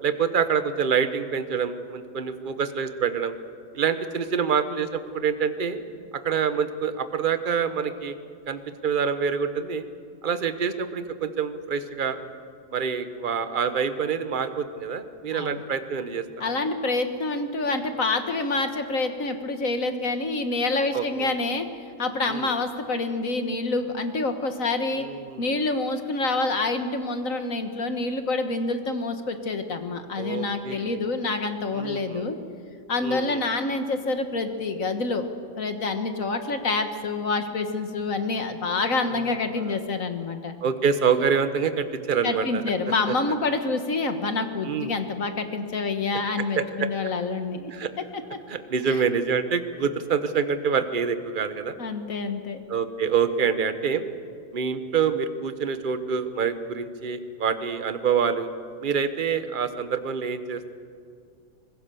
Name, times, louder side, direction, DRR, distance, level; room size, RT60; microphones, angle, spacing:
voice 1, 0.0-3.3 3.7-5.8 6.1-8.1 8.5-9.8 10.2-12.2 12.7-16.6 20.9-21.4 22.3-22.5 25.0-25.6 30.2-31.1 31.7-32.3 33.0-33.4 39.1-39.8 40.6-42.6 44.6-44.9 46.6-46.9 47.7-47.9 48.5-51.7 52.7-54.0 54.5-58.5 58.8-60.7, right 6 dB, 35° right, 10 dB, 1.0 m, -26 dB
voice 2, 16.4-21.7 22.0-25.0 25.4-32.3 32.9-35.3 35.6-40.5 42.2-47.7 48.9-49.0 51.8-52.6, left 3 dB, 45° left, 7 dB, 1.7 m, -27 dB
25.0 x 21.0 x 6.9 m, 2.3 s
omnidirectional pair, 2.0 m